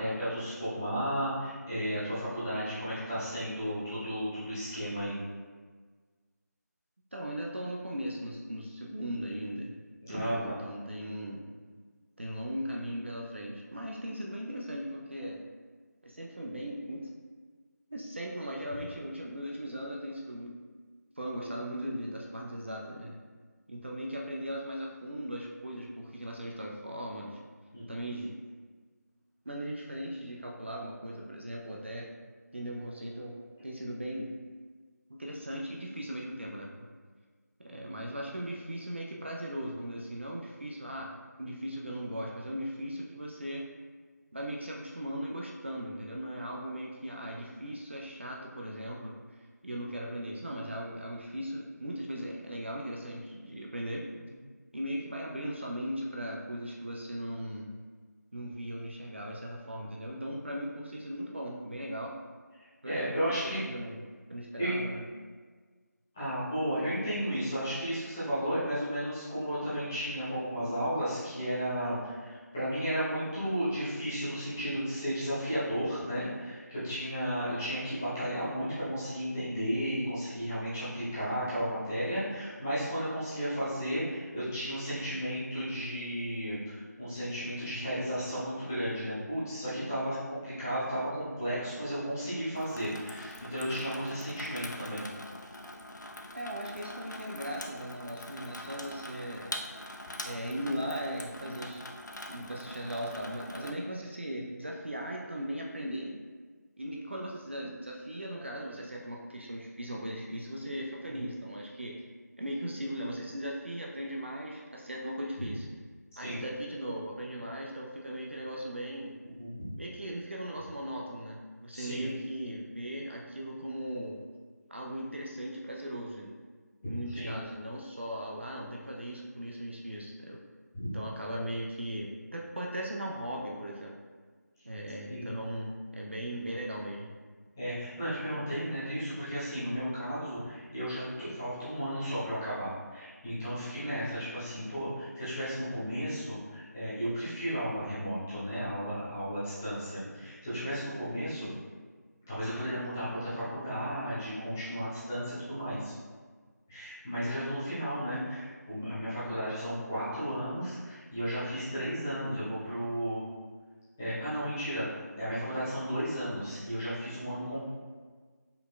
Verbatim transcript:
eh, pra tu se formar, eh, a tua faculdade, como é que tá sendo todo todo o esquema aí? Então, ainda estou no começo, no s no segundo ainda, Ah, período, tá. então tem um tem um longo caminho pela frente. Mas tem sido bem interessante, porque eu sempre fui bem muito não é sempre, mas geralmente ulti nos últimos anos eu tenho sido muito fã, gostado muito de das partes exatas, né. Então meio que aprender elas mais a fundo, as coisas, por que que elas são de tal formas, Uhum. também j maneiras diferentes de calcular alguma coisa, por exemplo, ou até entender um conceito, tem sido bem interessante e difícil ao mesmo tempo, né. É, mas eu acho que é um difícil meio que prazeroso, vamos dizer assim, não é um difícil, ah, um difícil que eu não gosto, mas é um difícil que você vai meio que se acostumando e gostando, entendeu? Não é algo meio que, ah, é difícil, é chato, por exemplo, e eu não quero aprender isso. Não, mas é algo, é algo difícil, muitas vezes é é legal, interessante de aprender, e meio que vai abrindo sua mente para coisas que você não, não via ou não enxergava de certa forma, entendeu? Então, para mim, o curso tem sido muito bom, bem legal. É, Projetos eu muito acho que diferentes, eu não, eu não eu esperava, né? Ah, boa, eu entendo isso. Eu acho que isso que você falou é mais ou menos como eu também tinha algumas aulas que era, para mim era muito difícil no sentido de ser desafiador, né? Que eu tinha, eu tinha que batalhar muito para conseguir entender e conseguir realmente aplicar aquela matéria, mas quando eu conseguia fazer, eu tinha um sentimento de um sentimento de realização muito grande, né? Putz, isso aqui estava complicado, estava complexo, mas eu consegui fazer. Então eu tinha muito esse sentimento também. É, eu acho que isso também que é a graça do negócio, que não é só você É, ir lá e fazer as e você assistir as aulas e tal, ma mas é meio que você se desafiar e também aprender. E me quando você se desa desafia, no caso, você acerta uma questão difícil, uma coisa difícil, você fica feliz. Então acho que é meio que um ciclo, né, você se desafia, aprende mais, acerta uma coisa difícil. Aí se Sim. desafia de novo, aprende mais, então fica meio que um negócio bem meio que não fica um negócio monótono, né. Você meio Sim. que vê aquilo como algo interessante e prazeroso. Em muitos Sim. casos, e não só algo: "Ah, não, tem que fazer isso por isso, isso e isso", entendeu. Então acaba meio que até pode até se tornar um hobby, por exemplo. Eh, Sim. então é bem bem legal mesmo. É, não, eu te perguntei, né, isso porque, assim, no meu caso, eu já tô falta um ano só pra eu acabar. Então eu fiquei nessa, tipo assim, pô, se eu estivesse no começo, eh, eu prefiro a aula remoto, né, a aula a aula à distância. Se eu tivesse no começo, talvez eu poderia mudar pra outra faculdade, continuar à distância e tudo mais. Mas eu já tô no final, né. O a minha faculdade são quatro anos e eu já fiz três anos, eu vou para o é, ah, não, mentira, eh, a minha faculdade são dois anos e eu já fiz um ano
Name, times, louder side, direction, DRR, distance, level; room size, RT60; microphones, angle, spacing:
voice 1, 0.0-5.2 10.0-10.6 27.7-27.8 60.2-60.3 62.8-63.6 64.6-64.8 66.1-95.1 111.1-111.2 116.1-116.4 119.4-119.5 121.7-122.1 127.0-127.4 130.7-130.9 135.1-135.3 137.6-151.5 152.3-155.9 156.7-163.2 164.0-164.9 165.2-167.7, equal, 10° left, -14 dB, 0.8 m, -34 dB
voice 2, 7.1-9.7 10.1-11.4 12.2-15.4 16.0-17.1 17.9-20.5 21.2-23.2 23.7-27.4 27.9-28.3 29.5-32.1 32.5-34.3 35.1-36.9 37.6-41.1 41.4-43.7 44.3-54.0 54.7-57.7 58.3-62.2 62.8-64.0 64.3-65.0 96.3-99.5 100.2-101.8 102.3-106.1 106.8-112.0 112.4-115.7 116.2-119.2 119.8-124.2 124.7-126.4 126.8-130.4 130.9-133.9 134.6-137.1, equal, 40° right, -1 dB, 0.5 m, -38 dB
Water tap faucet / Sink (filling or washing), 92.6-103.7, left 1 dB, 80° left, 0.6 m, -44 dB
5.2 x 4.4 x 2.2 m, 1.5 s
figure-of-eight pair, 170°, 10 cm